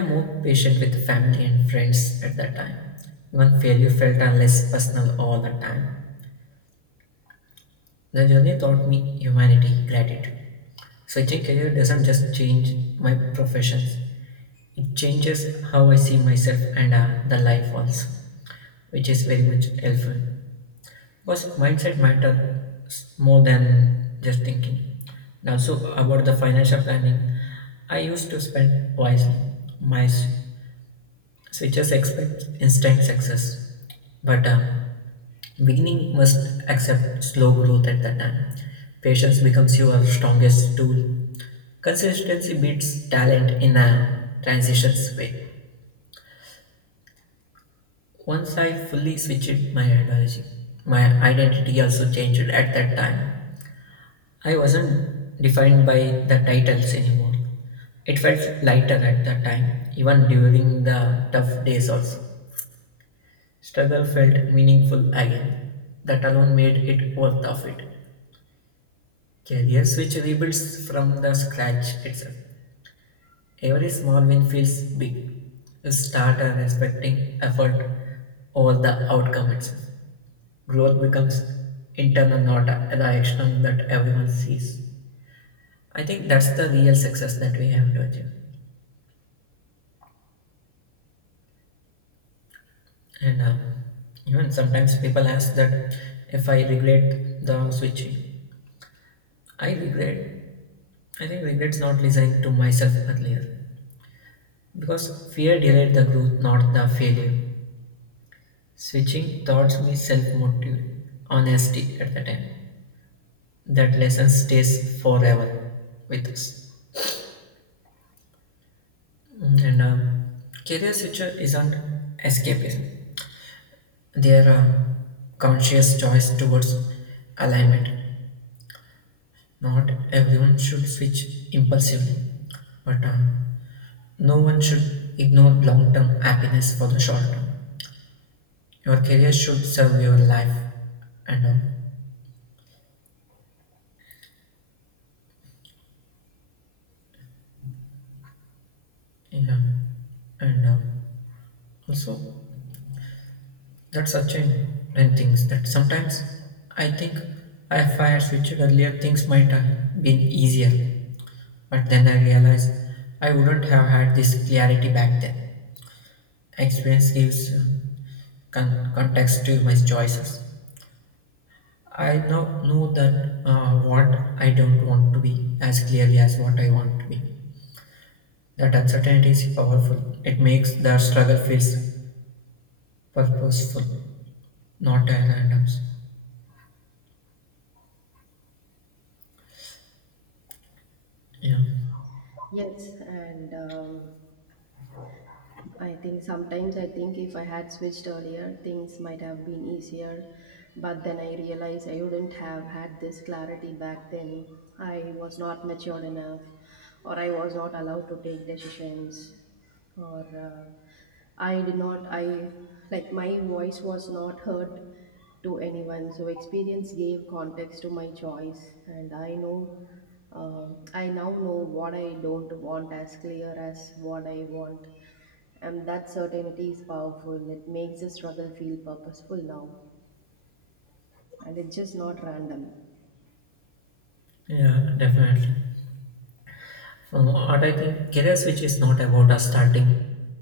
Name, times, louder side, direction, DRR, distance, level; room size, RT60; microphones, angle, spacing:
voice 1, 0.0-2.9 3.3-5.9 8.1-10.3 10.8-14.0 14.8-18.1 18.5-20.3 20.9-21.0 21.2-22.5 22.9-24.8 25.4-29.5 29.8-30.3 31.5-33.6 34.2-34.9 35.6-41.5 41.8-45.3 46.3-46.6 48.3-50.5 50.9-53.3 53.9-54.1 54.4-55.1 55.4-57.5 58.1-62.2 63.7-65.6 66.0-67.8 69.5-72.3 73.6-75.3 75.8-78.2 78.5-79.8 80.7-81.4 82.0-84.8 85.9-88.3 93.2-93.8 94.3-98.2 99.6-100.2 101.2-103.5 104.7-107.5 108.8-110.8 111.3-112.5 113.7-115.5 116.1-116.5 116.9-117.2 119.3-120.2 120.7-122.9 123.2-123.6 124.1-124.9 125.4-127.0 127.4-128.0 129.6-132.2 132.9-133.5 133.8-133.9 134.2-137.9 138.8-140.7 141.3-141.7 147.6-148.2 149.3-149.9 150.4-151.0 151.9-152.2 152.5-153.3 153.9-156.2 156.8-157.2 157.7-161.0 161.7-165.4 165.9-166.0 166.5-167.9 168.5-170.4 171.9-177.3 178.6-181.8 183.1-184.0 184.8-185.8 189.5-189.8 191.4-192.0 192.4-192.5 194.8-195.4 234.5-235.6 236.5-239.9, left 3 dB, 35° left, 4 dB, 2.6 m, -19 dB
voice 2, 192.5-194.1 195.1-195.2 195.8-204.4 204.8-209.4 210.0-211.0 211.4-212.5 212.8-214.7 215.4-219.7 220.3-225.3 225.6-229.7 231.4-232.7, right 4 dB, 35° right, 4 dB, 1.7 m, -33 dB
27.0 x 25.0 x 7.1 m, 1.1 s
omnidirectional pair, 2.3 m